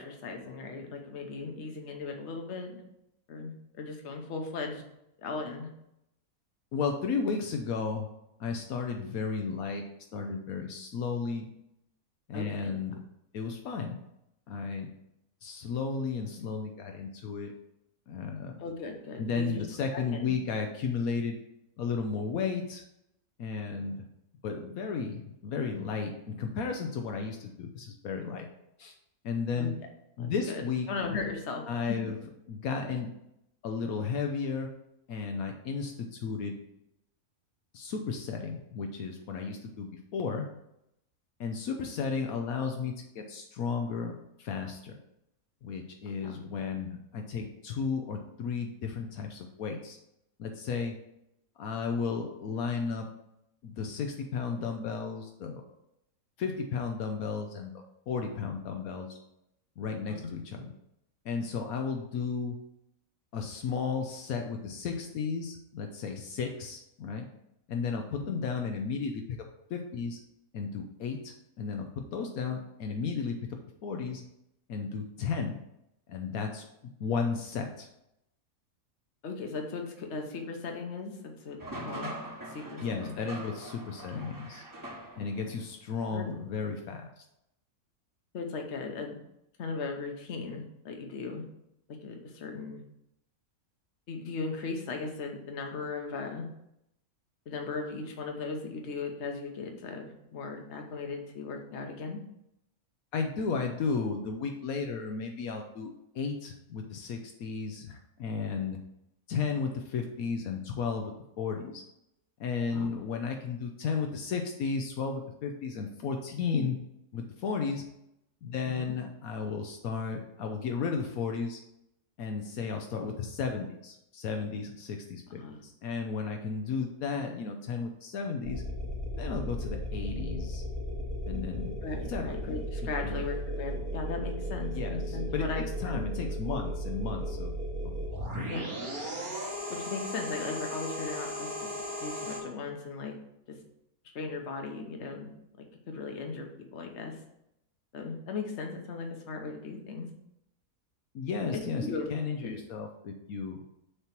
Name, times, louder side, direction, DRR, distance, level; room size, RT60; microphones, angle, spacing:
voice 1, 0.0-2.8 3.3-4.8 5.2-5.7 12.3-12.5 18.6-19.6 19.9-20.4 29.5-29.7 30.2-31.6 31.9-32.1 46.2-46.4 60.1-60.3 68.1-68.4 79.2-82.1 82.5-83.2 86.1-86.3 88.3-89.2 89.6-91.4 92.0-92.8 94.1-96.5 97.5-102.2 112.7-112.9 118.7-118.9 125.4-125.5 131.8-135.6 135.9-136.0 138.5-138.8 139.7-141.7 142.0-143.1 143.5-143.6 144.1-145.3 145.6-147.2 147.9-150.1 151.5-152.1 152.4-152.5, left 4 dB, 55° left, 3 dB, 1.2 m, -37 dB
voice 2, 6.7-8.1 8.4-9.8 10.1-11.5 12.3-13.0 13.3-14.0 14.5-14.9 15.4-17.5 18.1-18.6 19.2-21.4 21.8-22.8 23.4-24.0 24.4-28.5 28.8-28.9 29.2-29.7 30.2-30.9 31.7-32.2 32.5-33.1 33.6-34.7 35.1-36.6 37.7-40.5 41.4-45.0 45.6-50.0 50.4-50.9 51.6-53.1 53.6-55.6 56.4-57.7 58.1-59.2 59.8-60.7 61.2-62.6 63.3-67.3 67.7-69.4 69.7-70.2 70.5-74.2 74.7-75.6 76.1-76.7 77.0-77.9 82.8-84.6 85.2-87.2 103.1-105.9 106.1-108.8 109.3-111.8 112.4-116.8 117.1-117.8 118.4-121.6 122.2-128.6 129.1-130.6 131.3-131.8 132.1-132.3 133.0-133.2 134.7-137.5 137.8-138.0 138.3-138.6 151.1-153.6, left 5 dB, 75° left, 3 dB, 1.1 m, -34 dB
sound 1, 81.6-85.5, right 1 dB, 15° right, 0.9 m, -42 dB
sound 2, 128.4-142.4, equal, 75° right, 2.1 m, -36 dB
6.6 x 3.0 x 5.9 m, 0.81 s
omnidirectional pair, 1.5 m